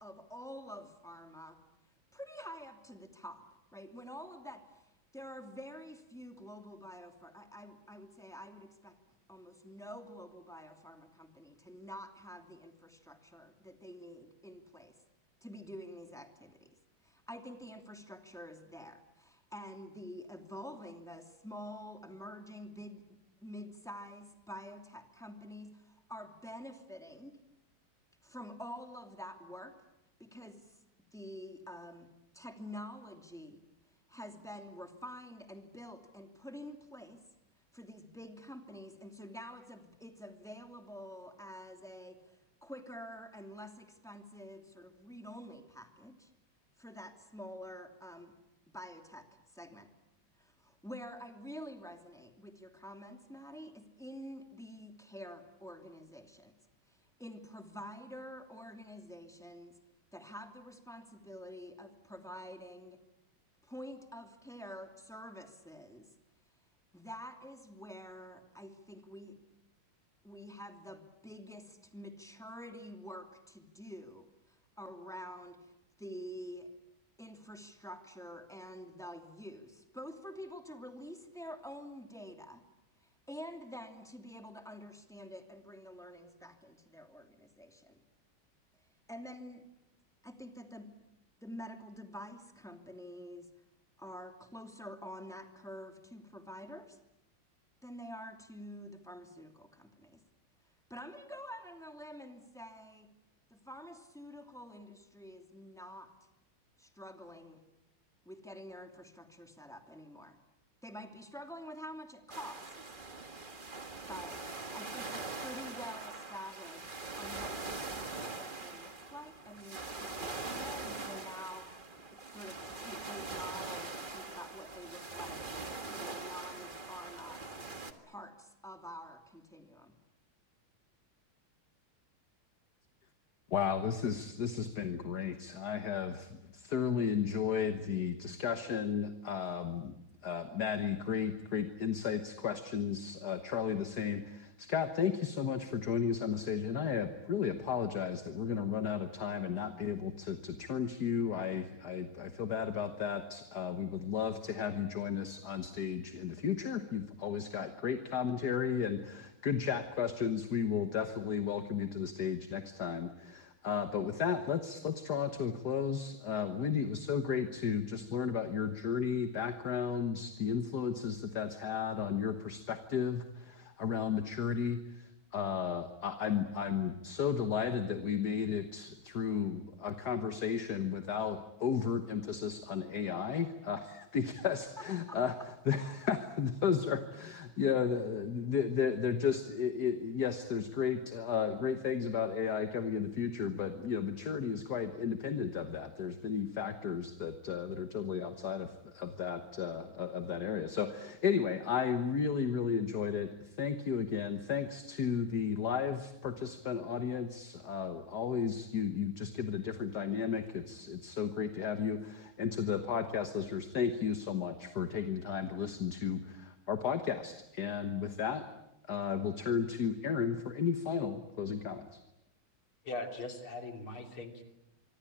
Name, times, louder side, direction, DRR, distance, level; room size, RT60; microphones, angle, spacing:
voice 1, 0.0-1.6 2.1-3.5 3.7-9.0 9.3-15.0 15.4-16.7 17.0-23.0 23.4-27.4 28.2-29.7 30.2-30.8 31.1-32.1 32.3-33.6 34.1-37.2 37.7-46.3 46.8-48.4 48.7-49.3 49.5-49.9 50.4-56.5 57.2-59.8 60.1-63.0 63.6-66.1 66.9-69.4 70.2-75.7 76.0-76.7 77.2-82.6 83.3-88.0 89.1-89.6 90.2-90.9 91.4-93.5 94.0-97.0 97.8-100.2 100.9-103.1 103.5-106.1 106.8-107.6 108.2-110.4 110.8-112.7 114.1-121.7 122.1-125.4 125.9-127.4 128.1-130.0 184.8-185.2, equal, ahead, 5 dB, 2.7 m, -48 dB
sound 1, 112.3-127.9, right 3 dB, 25° right, 1.8 m, -42 dB
voice 2, 133.5-139.9 140.2-185.3 185.7-218.4 218.9-222.0, left 7 dB, 55° left, 9 dB, 1.7 m, -34 dB
voice 3, 222.9-224.4, left 2 dB, 90° left, 5 dB, 3.8 m, -40 dB
25.5 x 24.5 x 8.7 m, 0.88 s
omnidirectional pair, 2.3 m